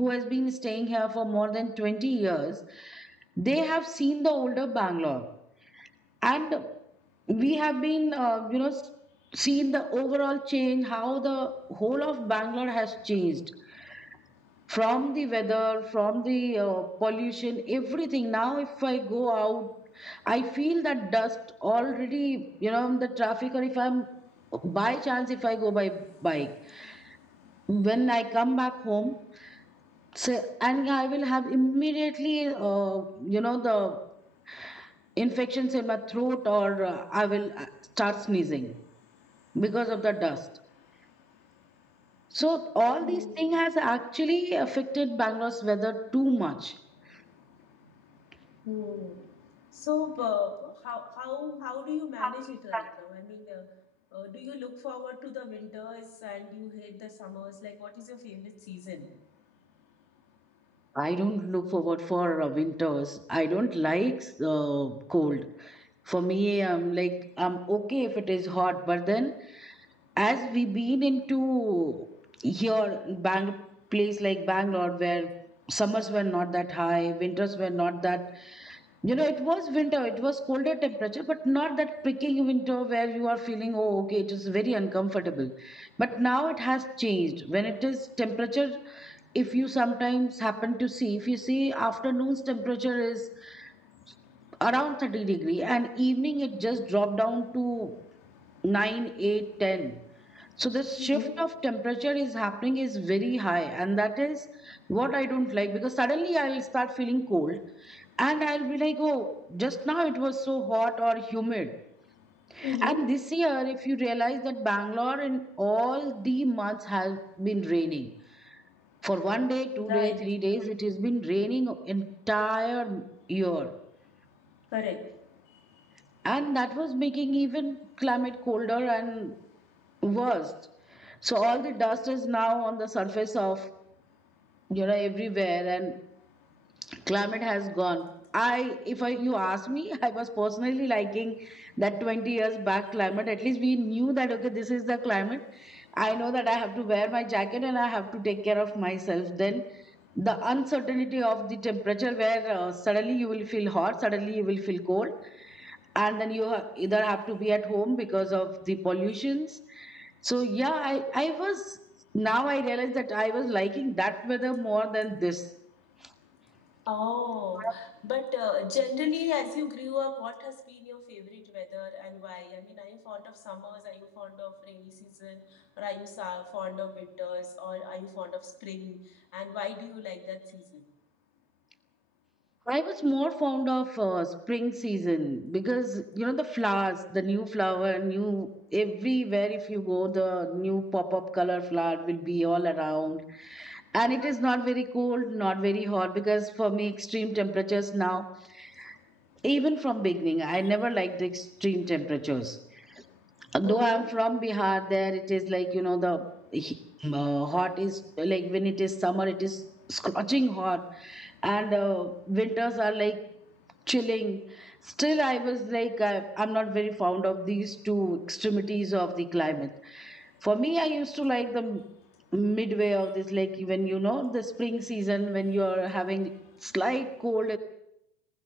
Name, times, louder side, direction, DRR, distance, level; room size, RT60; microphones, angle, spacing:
voice 1, 0.0-3.1 3.4-5.3 5.7-5.9 6.2-6.7 7.3-8.8 9.3-14.1 14.7-19.7 20.0-24.1 24.5-27.2 27.7-29.6 30.1-34.0 34.5-34.9 35.2-37.7 38.0-38.8 39.5-40.5 42.3-46.7 47.1-47.2 52.2-52.3 52.7-52.8 60.9-69.8 70.2-72.1 72.4-73.6 73.9-75.3 75.7-93.7 94.6-98.0 98.6-100.0 100.4-111.7 112.5-118.1 118.4-118.6 119.0-123.8 126.2-129.3 130.0-130.5 131.0-133.7 134.7-136.0 136.8-149.6 150.2-161.8 162.1-165.5 167.6-167.7 182.7-199.0 199.4-202.9 203.5-206.3 206.5-209.6 209.9-213.2 213.9-221.9 222.3-226.3 226.6-227.6, right 1 dB, 5° right, 5 dB, 2.2 m, -28 dB
voice 2, 43.0-43.4 48.6-49.2 49.9-53.7 54.1-59.1 101.0-101.3 112.6-113.0 119.8-120.2 124.7-125.0 166.9-175.4 175.8-179.0 179.3-180.6 194.2-194.6 203.6-204.1, left 8 dB, 75° left, 7 dB, 2.9 m, -35 dB
20.5 x 19.5 x 7.0 m, 0.77 s
supercardioid pair, 105°, 8 cm